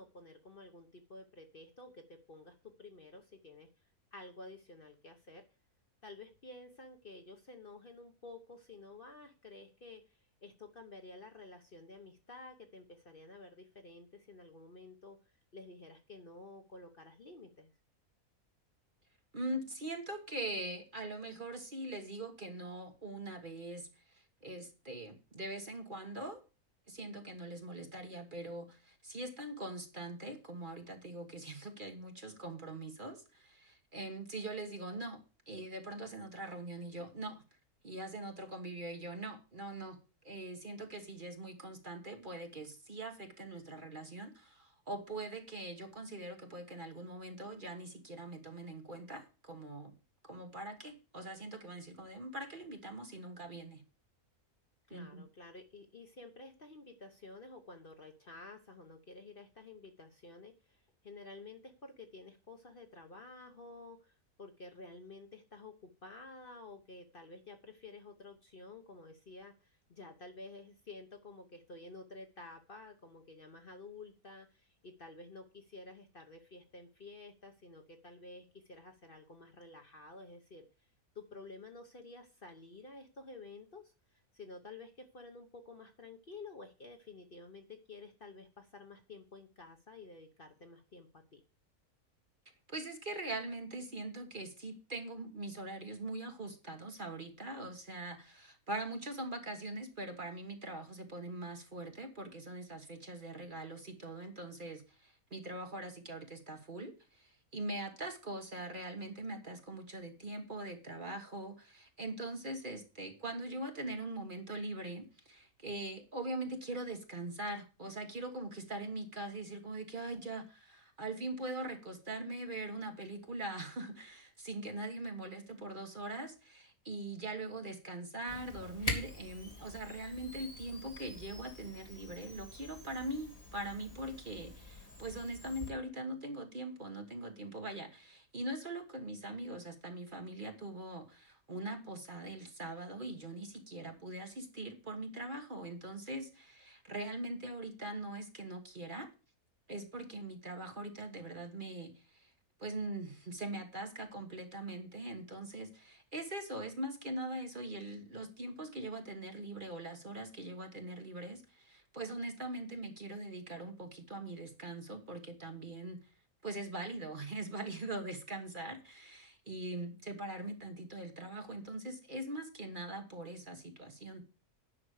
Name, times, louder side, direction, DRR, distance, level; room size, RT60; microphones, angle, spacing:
voice 1, 0.0-3.7 4.1-5.4 6.0-10.0 10.4-15.2 15.5-17.7 54.9-64.1 64.4-80.7 81.1-91.4, left 3 dB, 40° left, 5 dB, 1.2 m, -52 dB
voice 2, 19.3-23.9 24.1-26.4 26.9-37.4 37.8-49.9 50.2-53.8 54.9-55.2 92.7-149.1 149.7-152.3 152.6-166.1 166.4-174.3, right 2 dB, 35° right, 4 dB, 1.5 m, -42 dB
Camera, 128.3-135.7, left 2 dB, 25° left, 2.2 m, -45 dB
10.0 x 6.0 x 6.5 m, 0.33 s
omnidirectional pair, 1.6 m